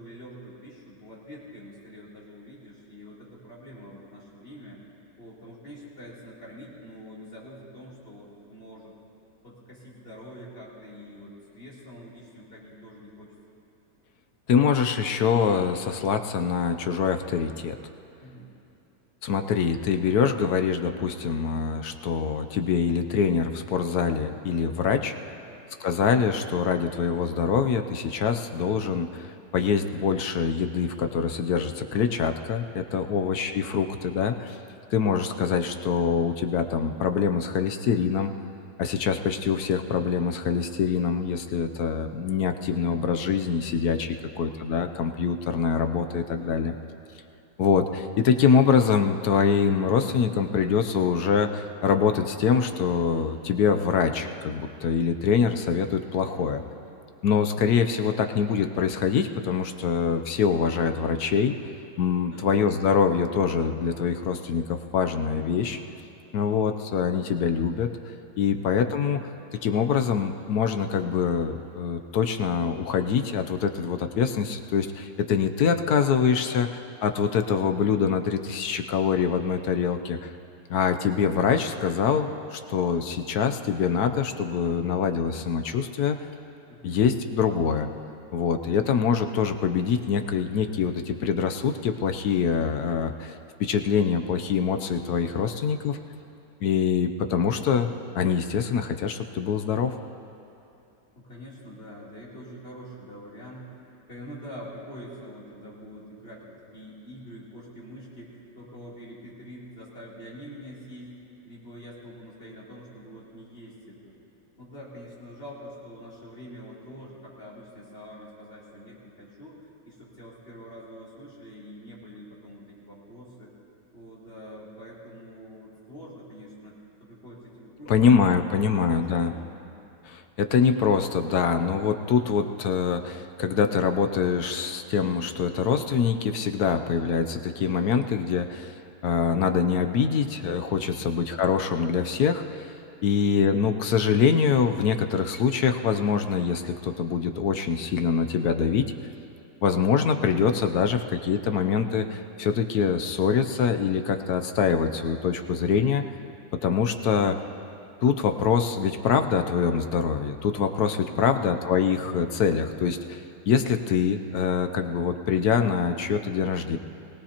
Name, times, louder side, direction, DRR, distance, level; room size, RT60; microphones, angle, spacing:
voice 1, 0.0-4.8 5.2-9.0 9.4-13.3 18.2-18.5 25.4-25.7 33.0-33.2 35.3-35.4 44.0-44.4 46.4-46.8 56.2-56.5 62.3-62.5 68.5-68.8 76.3-76.6 86.7-86.9 95.4-95.8 101.2-103.7 104.1-111.1 111.4-114.2 114.6-123.5 123.9-126.7 127.0-127.9 128.3-129.7 140.8-141.1 161.1-161.5, equal, 30° left, -7 dB, 3.4 m, -45 dB
voice 2, 14.5-17.7 19.2-25.1 25.8-34.6 34.9-38.3 38.8-46.7 47.6-56.6 57.2-65.8 66.3-67.9 68.4-69.2 69.5-76.7 77.0-80.3 80.7-86.2 86.8-87.9 88.3-96.0 96.6-99.9 127.9-129.3 130.0-142.7 143.0-148.9 149.6-156.0 156.6-157.4 158.0-166.8, left 6 dB, 70° left, 7 dB, 1.0 m, -24 dB
22.5 x 17.5 x 2.9 m, 2.8 s
omnidirectional pair, 2.0 m